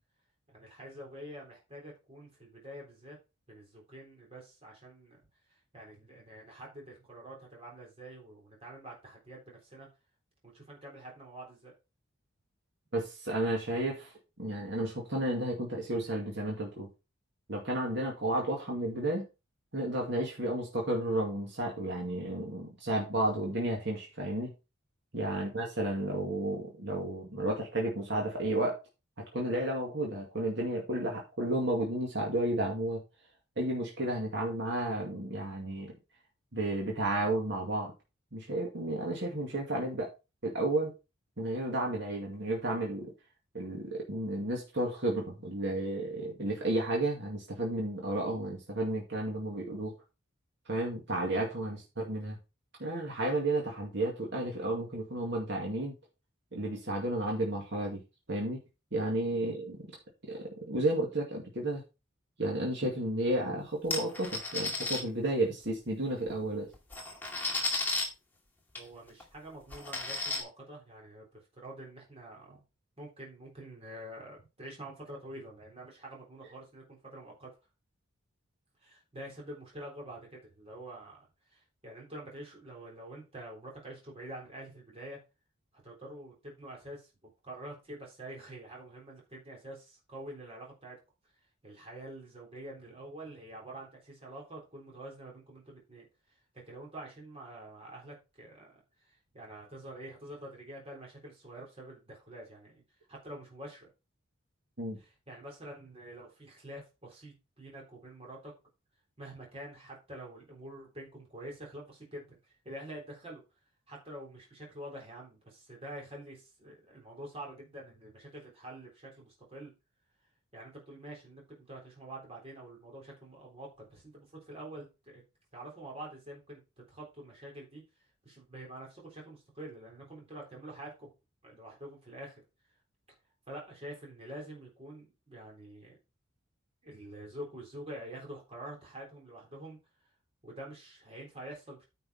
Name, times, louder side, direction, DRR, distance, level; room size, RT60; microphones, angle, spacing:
voice 1, 0.5-3.2 3.5-5.2 5.5-9.9 10.4-11.7 25.3-25.5 59.4-59.6 68.7-72.6 73.0-77.5 78.8-85.2 85.7-87.1 87.4-91.0 91.6-102.8 103.1-103.9 105.0-108.5 109.2-113.4 113.9-119.7 120.5-125.2 125.5-127.8 128.2-131.1 131.4-132.4 133.5-136.0 136.8-139.8 140.4-141.8, right 1 dB, 30° right, -2 dB, 3.6 m, -47 dB
voice 2, 12.9-14.1 14.4-16.9 17.5-19.3 19.7-24.5 25.1-28.8 29.3-33.0 33.6-35.9 36.5-37.9 38.3-40.1 40.4-40.9 41.4-43.1 43.5-49.9 50.7-52.4 52.8-55.9 56.5-58.0 58.3-58.6 58.9-59.9 60.3-61.8 62.4-66.7 104.8-105.0, right 1 dB, 60° right, -1 dB, 2.2 m, -32 dB
sound 1, 63.9-65.0 66.3-66.4 66.7-68.0 68.7-68.8 69.2-69.3 69.7-70.4, left 3 dB, 10° left, 2.3 m, -33 dB
9.6 x 5.5 x 4.2 m, 0.28 s
head